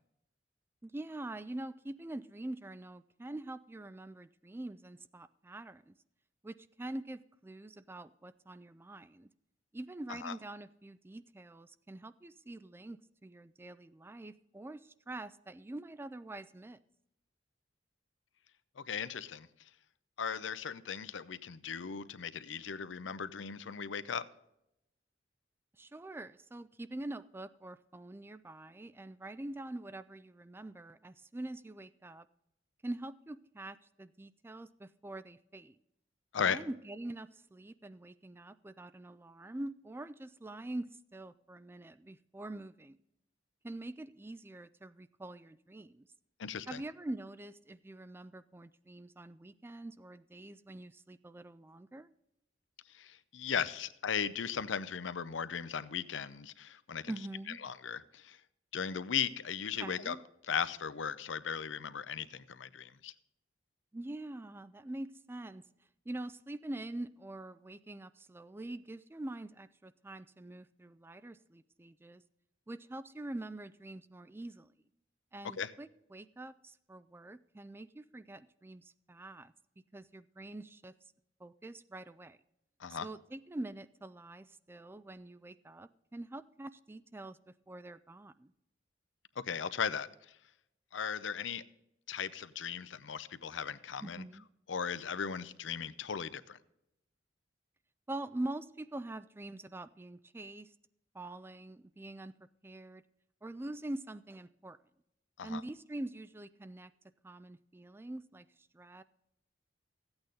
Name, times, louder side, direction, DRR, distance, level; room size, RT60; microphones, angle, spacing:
voice 1, 0.8-5.9 6.4-9.3 9.7-16.8 25.8-32.3 32.8-35.8 36.5-43.0 43.6-46.1 46.7-52.1 57.1-57.6 59.8-60.2 63.9-65.6 66.1-72.2 72.7-74.7 75.3-79.5 79.9-80.9 81.4-82.4 82.9-88.5 94.0-94.5 98.1-100.7 101.1-102.3 102.6-103.0 103.4-104.8 105.4-106.9 107.2-109.0, right 1 dB, 10° right, 14 dB, 0.3 m, -45 dB
voice 2, 18.8-19.5 20.2-24.3 36.3-36.6 46.4-46.8 52.9-57.0 57.6-58.4 58.7-60.2 60.5-63.1 75.6-75.7 82.8-83.1 89.4-90.4 90.9-91.6 92.1-94.2 94.7-96.6 105.4-105.6, left 7 dB, 85° left, 14 dB, 0.6 m, -37 dB
14.5 x 8.8 x 3.9 m, 0.83 s
head